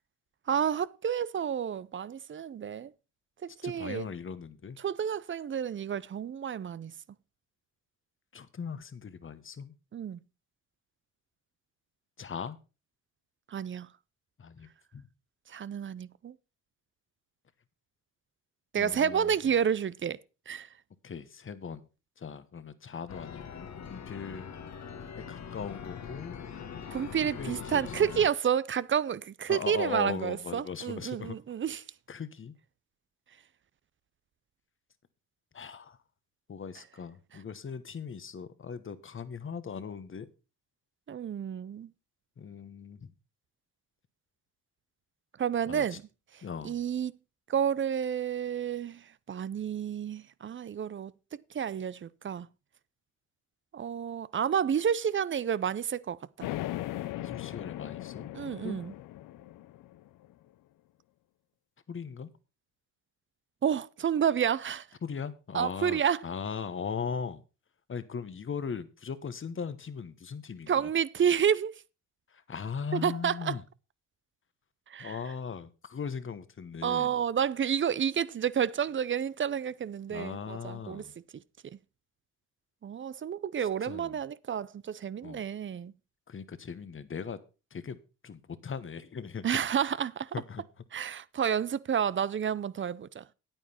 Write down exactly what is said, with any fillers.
아, 학교에서 많이 쓰는데. 진짜 방향을 특히 잃었는데? 초등학생들은 이걸 정말 많이 써. 초등학생들이 많이 써? 응, 자? 아니야. 아니고. 자는 아니고. 내가 세 번의 어, 기회를 줄게. 오케이, 세 번. 자, 그러면 자도 아니고, 분필에 가까운 거고, 분필이 왜 비슷한 있었지? 크기였어. 가까운 거, 그 아, 아, 아, 크기를 말한 어, 어, 어, 맞아, 거였어. 맞아, 응, 맞아. 응, 응, 응. 크기? 하, 뭐가 있을까? 이걸 쓰는 팀이 있어. 아, 나 감이 하나도 안 오는데? 음. 음, 아, 진, 그러면은 어, 이거를 많이 아 이거를 어떻게 알려줄까? 어 아마 미술 시간에 이걸 많이 쓸 것 같다. 미술 시간에 많이 써? 풀? 응응. 풀인가? 어 정답이야. 풀이야? 아 아, 풀이야. 아, 어. 아니, 그럼 이거를 무조건 쓴다는 팀은 무슨 팀인 거야? 경리팀. 아, 아, 그걸 생각 못 했네. 어 난 그 이거 이게 진짜 결정적인 힌트라 생각했는데 맞아 모를 아, 수 있지 있지. 어 스무고개 오랜만에 진짜, 하니까 진짜 어, 재밌네. 그러니까 재밌네. 내가 되게 좀 못하네. 더 연습해와 나중에 한번 더 해보자.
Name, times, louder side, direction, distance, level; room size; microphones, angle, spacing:
voice 1, 0.5-2.9 3.4-4.1 4.8-6.9 9.9-10.2 13.5-13.9 15.5-16.3 18.7-20.2 20.5-20.7 26.9-31.8 41.1-41.9 45.4-46.0 46.6-47.1 47.5-52.5 53.7-56.5 58.3-58.9 63.6-64.9 65.5-66.2 70.7-71.8 72.9-73.6 74.9-75.2 76.8-81.0 81.3-81.8 82.8-85.9 89.4-90.3 90.9-93.3, right 8 dB, 35° right, 0.6 m, -30 dB
voice 2, 3.6-4.8 8.3-9.7 12.2-12.6 14.4-15.1 18.8-19.3 21.0-21.9 22.2-24.5 25.1-26.4 27.4-27.9 29.5-31.4 32.1-32.5 35.5-36.0 36.5-40.3 42.4-43.1 45.7-46.0 46.4-46.8 57.2-58.3 58.6-58.8 61.9-62.3 65.0-67.4 67.9-70.9 72.3-73.6 75.0-77.2 80.1-81.1 83.8-84.2 85.2-85.4 86.3-87.4 87.7-88.0 88.2-89.6 90.3-90.6, left 6 dB, 40° left, 1.2 m, -39 dB
sound 1, 23.1-28.3, left 7 dB, 55° left, 1.4 m, -42 dB
sound 2, 56.4-60.3, left 15 dB, 70° left, 0.6 m, -38 dB
9.2 x 9.0 x 4.4 m
supercardioid pair, 65°, 33 cm